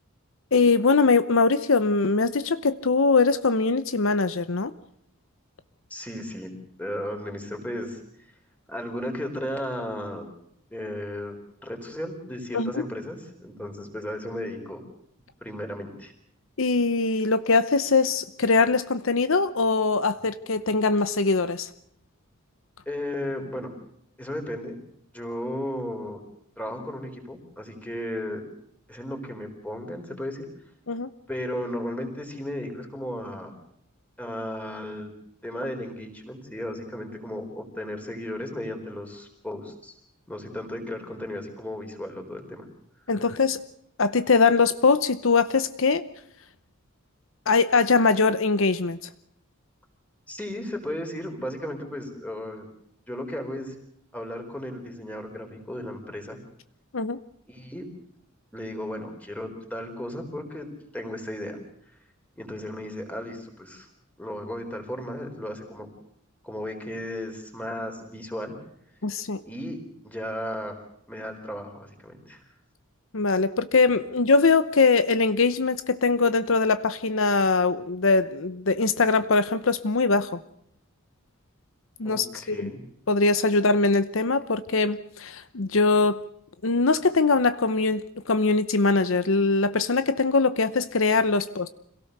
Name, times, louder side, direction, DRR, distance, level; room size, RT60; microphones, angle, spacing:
voice 1, 0.5-4.7 12.5-12.8 16.6-21.7 30.9-31.1 43.1-43.6 44.0-46.1 47.5-49.0 56.9-57.2 69.0-69.4 73.1-80.4 82.0-82.7 83.1-86.2 86.6-91.7, left 4 dB, 70° left, 13 dB, 0.9 m, -22 dB
voice 2, 5.9-6.5 6.8-8.0 8.7-10.3 10.7-11.4 11.6-14.8 15.4-16.1 22.9-23.7 24.2-24.7 25.1-26.2 26.6-28.4 28.9-30.5 31.3-33.5 34.2-35.1 35.4-40.0 40.3-42.7 50.3-52.7 53.1-53.7 54.1-56.4 57.5-57.9 58.5-60.7 60.9-61.6 62.4-63.9 64.2-65.9 66.4-68.5 69.5-70.8 71.1-72.5 82.0-82.8, left 1 dB, 5° left, 3 dB, 4.3 m, -34 dB
26.5 x 17.5 x 6.8 m, 0.73 s
head